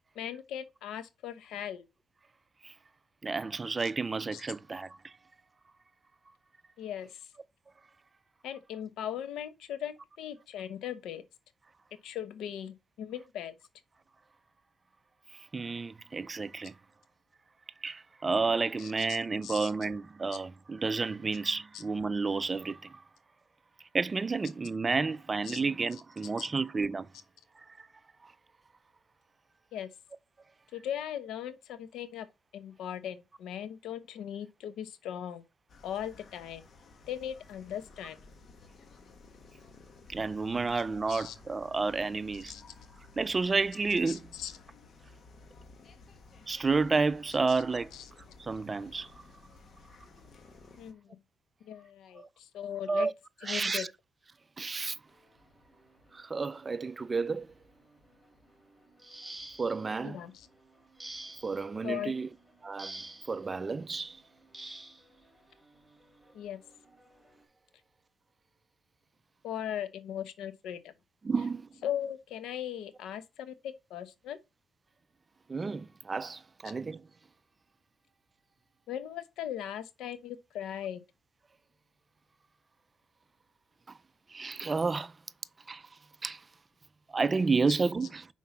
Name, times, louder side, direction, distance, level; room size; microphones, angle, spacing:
voice 1, 0.1-1.9 3.8-3.9 4.3-4.4 6.8-7.3 8.4-11.2 12.0-13.5 18.8-19.2 19.4-19.7 21.7-21.8 25.4-25.6 26.4-26.5 29.7-29.9 30.7-32.3 32.5-35.4 35.8-36.6 37.1-38.2 41.1-41.4 42.5-42.6 44.1-44.6 47.5-47.6 47.9-48.1 50.8-51.2 51.6-53.1 53.4-53.9 60.0-60.5 61.8-62.1 66.3-66.6 69.4-70.9 71.8-74.4 78.9-81.0, left 10 dB, 80° left, 0.9 m, -39 dB
voice 2, 3.2-5.1 15.5-16.7 17.8-23.0 23.9-27.1 27.8-27.9 28.2-28.3 40.1-42.5 43.2-44.3 46.5-47.9 48.4-49.1 52.2-52.3 52.9-53.1 53.5-53.9 54.6-55.0 56.1-57.5 59.6-60.2 61.4-62.3 62.6-63.0 63.3-64.2 71.2-71.7 75.5-77.0 84.3-85.1 85.7-85.8 86.2-86.4 87.1-88.3, right 4 dB, 30° right, 0.5 m, -31 dB
sound 1, 35.7-50.9, left 3 dB, 50° left, 1.4 m, -55 dB
sound 2, 55.0-67.5, right 1 dB, 5° left, 3.9 m, -64 dB
sound 3, 59.0-59.9 61.0-61.7 62.8-63.4 64.5-65.0 66.2-66.4 66.9-67.1, right 2 dB, 15° right, 0.8 m, -45 dB
5.8 x 4.5 x 5.7 m
cardioid pair, 90°, 0 cm